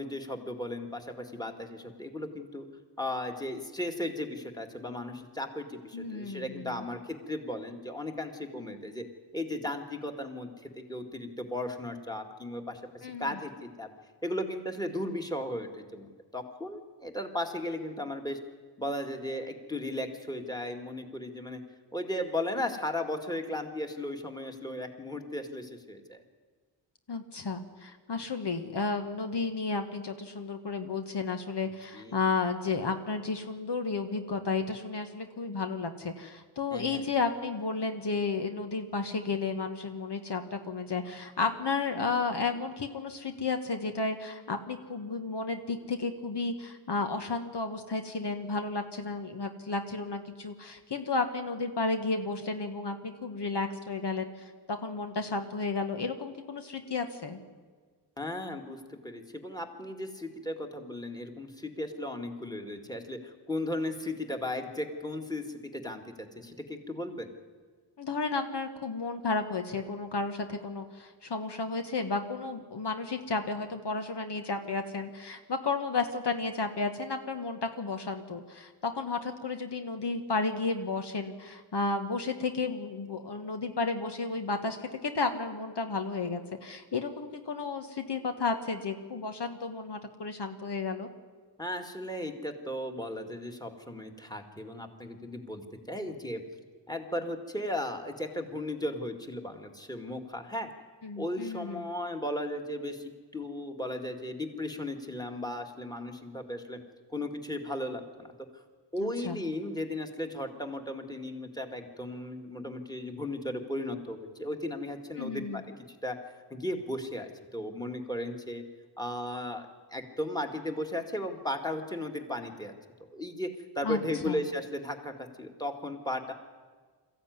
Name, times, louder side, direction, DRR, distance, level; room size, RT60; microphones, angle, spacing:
voice 1, 0.0-2.7 3.0-9.1 9.3-13.9 14.2-18.4 18.8-21.6 21.9-26.2 31.9-32.2 36.7-37.0 58.2-66.0 66.4-67.3 91.6-96.4 96.9-100.7 101.2-106.8 107.1-108.6 108.9-115.6 115.9-116.2 116.5-118.6 119.0-122.7 123.1-123.5 123.8-126.3, left 1 dB, 10° left, 4 dB, 2.2 m, -36 dB
voice 2, 5.9-6.8 13.0-13.4 27.1-57.4 68.0-91.1 101.0-101.8 109.0-109.4 115.2-115.6 123.8-124.4, left 4 dB, 60° left, 6 dB, 1.4 m, -33 dB
22.0 x 14.5 x 9.6 m, 1.5 s
wide cardioid pair, 65°, 45 cm